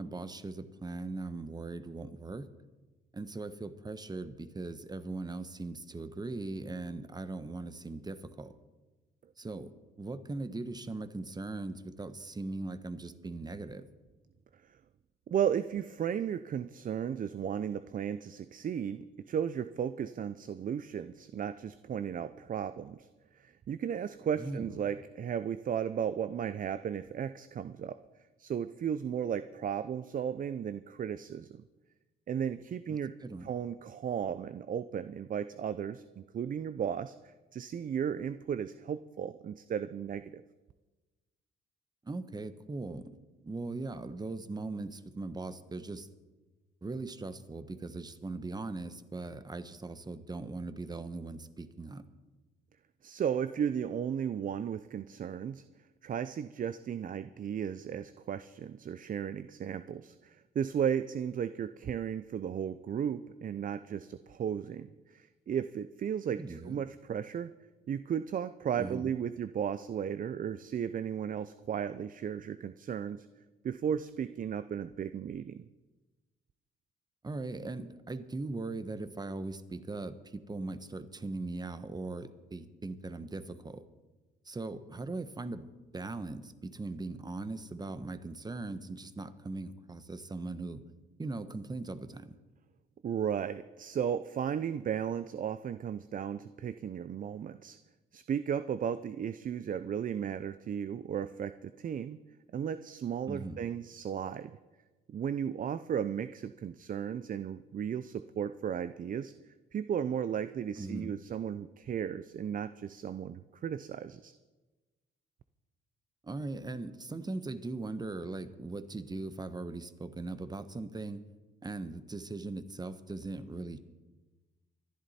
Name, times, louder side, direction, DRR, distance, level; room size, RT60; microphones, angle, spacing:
voice 1, 0.0-2.5 3.1-8.5 9.4-9.7 10.0-13.8 24.4-24.7 32.9-33.5 42.0-43.0 43.4-46.1 46.8-52.0 66.4-66.8 68.8-69.1 77.2-83.8 84.4-85.7 85.9-90.8 91.2-92.4 103.3-103.6 110.8-111.1 116.2-121.2 121.6-123.8, right 3 dB, 20° right, 11 dB, 1.1 m, -40 dB
voice 2, 15.3-23.1 23.4-28.0 28.4-31.6 32.3-33.1 33.4-40.4 53.0-55.6 56.0-67.5 67.9-73.3 73.6-75.7 93.0-97.8 98.1-102.2 102.5-104.5 105.1-109.3 109.7-114.3, right 8 dB, 45° right, 13 dB, 0.5 m, -35 dB
24.5 x 11.0 x 4.3 m, 1.2 s
cardioid pair, 90°, 20 cm